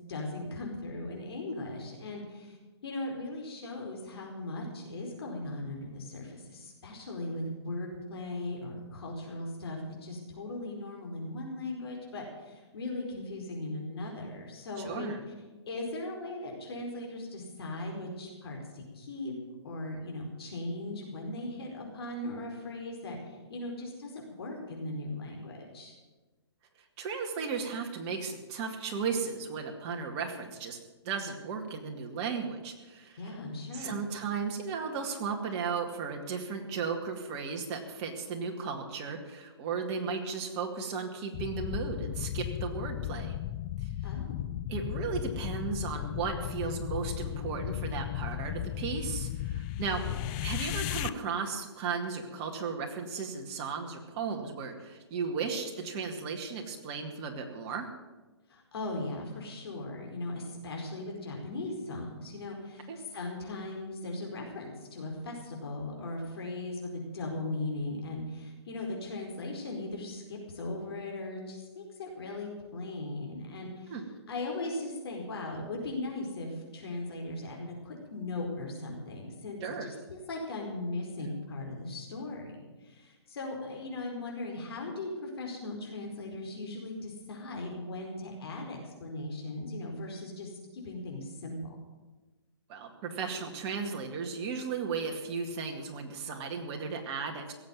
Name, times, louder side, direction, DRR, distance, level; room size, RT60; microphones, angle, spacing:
voice 1, 0.1-2.6 2.8-15.1 15.7-19.3 19.6-26.0 33.2-34.0 44.0-44.4 50.1-50.4 58.5-74.0 74.3-91.5, left 2 dB, 65° left, 0 dB, 4.6 m, -38 dB
voice 2, 14.8-15.2 27.0-30.8 31.0-33.2 33.7-43.3 44.7-50.0 50.4-57.9 62.9-63.0 73.9-74.0 79.6-79.9 92.7-97.5, right 5 dB, 30° right, 2 dB, 2.2 m, -35 dB
sound 1, 41.3-51.1, left 12 dB, 20° left, 0.4 m, -35 dB
17.0 x 8.0 x 9.4 m, 1.2 s
hypercardioid pair, 150°, 14 cm